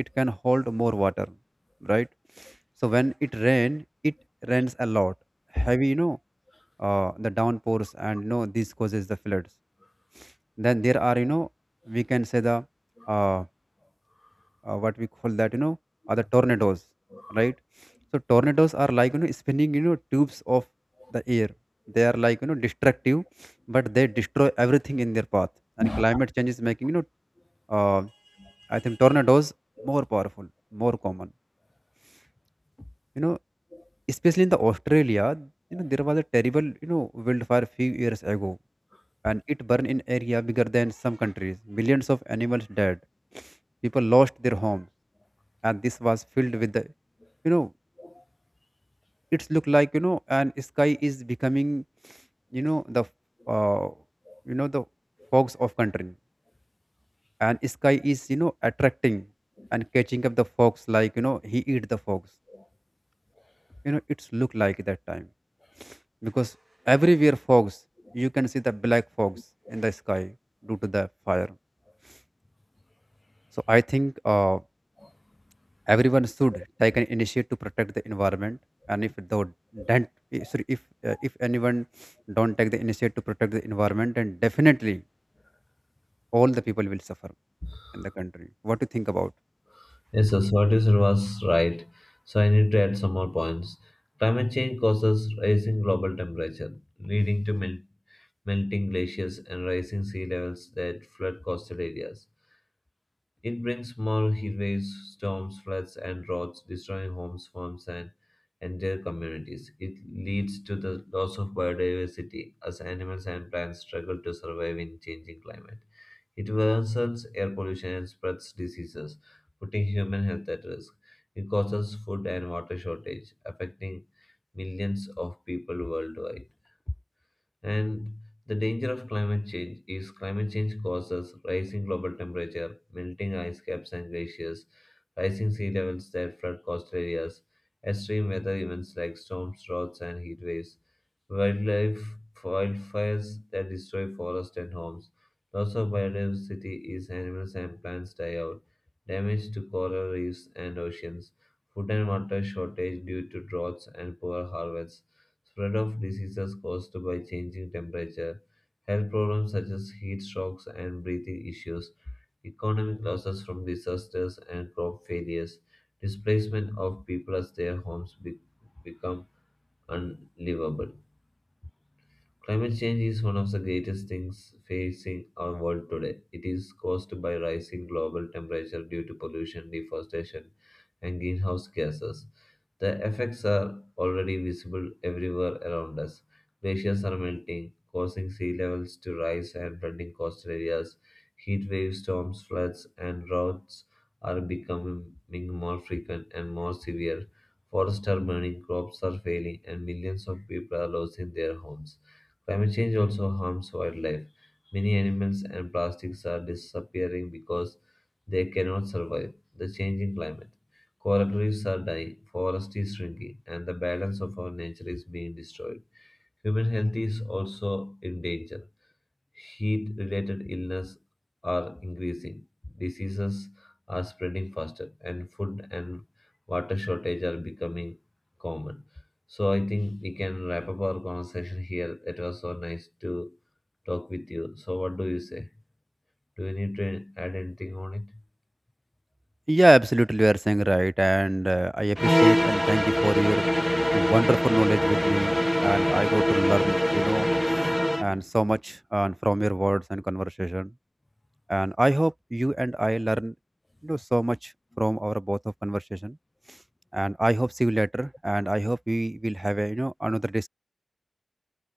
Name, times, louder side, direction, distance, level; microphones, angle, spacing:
voice 1, 0.2-1.3 1.8-2.1 2.4-2.5 2.8-4.1 4.4-5.1 5.5-6.2 6.8-9.4 10.6-11.5 11.9-12.6 13.1-13.5 14.6-15.8 16.1-16.8 17.3-17.5 18.1-20.6 21.1-21.5 21.9-25.5 25.8-27.0 27.7-28.1 28.7-29.5 29.8-31.3 33.2-33.4 34.1-38.6 39.2-43.0 43.3-43.4 43.8-44.9 45.6-46.9 47.4-47.7 49.3-51.8 52.5-53.1 53.5-53.9 54.5-54.8 55.3-56.1 57.4-59.2 59.7-62.2 63.8-65.3 65.8-65.9 66.2-66.5 66.9-67.8 68.1-69.4 69.7-70.3 70.6-71.5 73.7-74.6 75.9-78.6 78.9-80.1 80.3-80.8 81.0-81.8 82.3-85.0 86.3-87.0 87.9-89.3 239.5-243.4 243.9-247.7 248.0-250.7 251.5-253.3 253.8-254.5 254.8-256.2 256.9-260.5, right 1 dB, 20° right, 1.4 m, -24 dB
voice 2, 17.1-17.5 25.8-26.0 28.4-28.5 29.8-29.9 33.7-33.8 35.7-35.9 38.9-39.0 48.0-48.2 54.3-54.4 59.6-59.7 62.5-62.6 68.1-68.2 69.7-69.8 75.0-75.1 79.8-79.9 80.4-80.5 87.6-88.1 89.7-93.9 94.2-102.2 103.4-108.1 108.6-124.0 124.5-126.5 127.6-137.4 137.8-140.7 141.3-145.1 145.5-148.6 149.1-151.3 151.8-155.0 155.6-158.4 158.9-161.9 162.4-165.6 166.0-168.4 168.8-169.3 169.9-171.0 172.4-182.3 182.8-186.2 186.6-193.8 194.2-197.3 197.7-204.3 204.7-207.8 208.3-210.5 211.0-216.2 216.4-218.7 219.3-221.0 221.4-222.5 222.7-226.0 226.5-228.0 228.4-228.8 229.3-233.4 233.8-235.5 236.4-238.1 243.9-244.0, left 1 dB, 30° left, 1.6 m, -30 dB
sound 1, 242.0-248.1, equal, 5° left, 2.4 m, -23 dB
cardioid pair, 45°, 0 cm